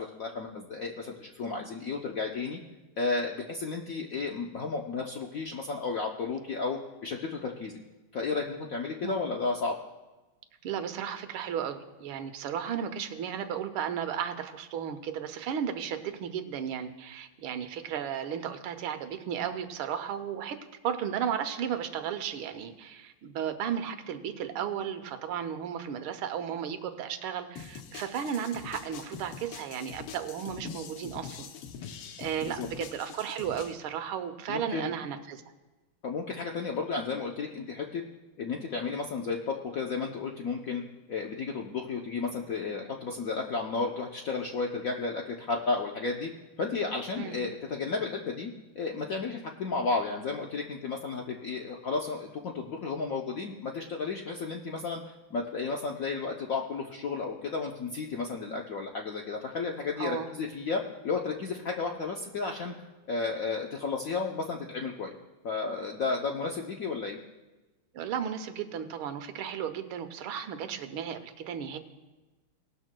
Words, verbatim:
تاخدي لها خمس دقايق مثلًا تشوفيهم عايزين إيه وترجعي تاني، آآ بحيث إن أنتِ إيه، م هم ما يفصلوكيش مثلًا أو يعطّلوكِ أو يشتتوا تركيزِك، فإيه رأيِك ممكن تعملي كده والّا ده صعب؟ لأ بصراحة فكرة حلوة أوي، يعني بصراحة أنا ما جاش في دماغي، أنا باقول بقى أنا أبقى قاعدة في وسطهم كده، بس فعلًا ده بيشتتني جدًا يعني، يعني الفكرة اللي أنت قُلتها دي عجبتني أوي بصراحة، وحتّة برضه إن أنا ما أعرفش ليه ما باشتغلش يعني، ب باعمل حاجة البيت الأول، فطبعًا وهُم في المدرسة أول ما هُم ييجوا أبدأ أشتغل، ففعلًا عندك حق المفروض أعكسها يعني أبدأ وهُم مش موجودين أصلًا. آآ لأ بالضبط. بجد الأفكار حلوة أوي صراحة، وفعلًا ممكن أنا هانفذها. فممكن حاجة تانية برضه يعني زي ما قُلت لِك أنتِ حتّة إن أنتِ تعملي مثلًا زي الطبخ وكده زي ما أنتِ قُلتِ ممكن آآ بتيجي تطبخي وتيجي مثلًا ت تحطّي مثلًا زي الأكل على النار وتروحي تشتغلي شوية ترجعي تلاقي الأكل اتحرق والحاجات دي، فأنتِ علشان إمم. آآ تتجنبي الحتّة دي آآ ما تعمليش الحاجتين مع بعض، يعني زي ما قُلت لِك أنتِ مثلًا هتبقي خلاص ممكن تطبخي وهُم موجودين، ما تشتغليش بحيث إن أنتِ مثلًا ما تلاقي مثلًا تلاقي الوقت ضاع كلّه في الشغل أو كده وأنتِ نسيتِ مثلًا الأكل والّا حاجة زي كده، فخلّي الحاجات دي آه. ركّزي فيها، اللي هو تركّزي في حاجة واحدة بس كده عشان آآ آآ تخلّصيها ومثلًا تتعمل كويس، فده ده مناسب ليكِ والّا إيه؟ لأ مناسب جدًا طبعًا، وفكرة حلوة جدًا، وبصراحة ما جاتش في دماغي قبل كده نهائي.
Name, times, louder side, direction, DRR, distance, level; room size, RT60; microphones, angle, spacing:
voice 1, 0.0-2.6 3.0-7.7 8.1-9.7 32.4-32.7 34.5-34.9 36.0-38.0 38.4-40.8 41.1-46.3 46.6-55.0 55.3-62.7 63.1-65.1 65.4-67.2, left 4 dB, 65° left, 1 dB, 0.8 m, -33 dB
voice 2, 10.6-20.6 20.8-31.5 32.2-35.4 47.2-47.4 60.0-60.3 67.9-71.8, right 8 dB, 85° right, 9 dB, 1.6 m, -34 dB
sound 1, 27.6-33.7, left 7 dB, 85° left, 1.7 m, -44 dB
18.5 x 12.0 x 2.2 m, 1.2 s
omnidirectional pair, 2.3 m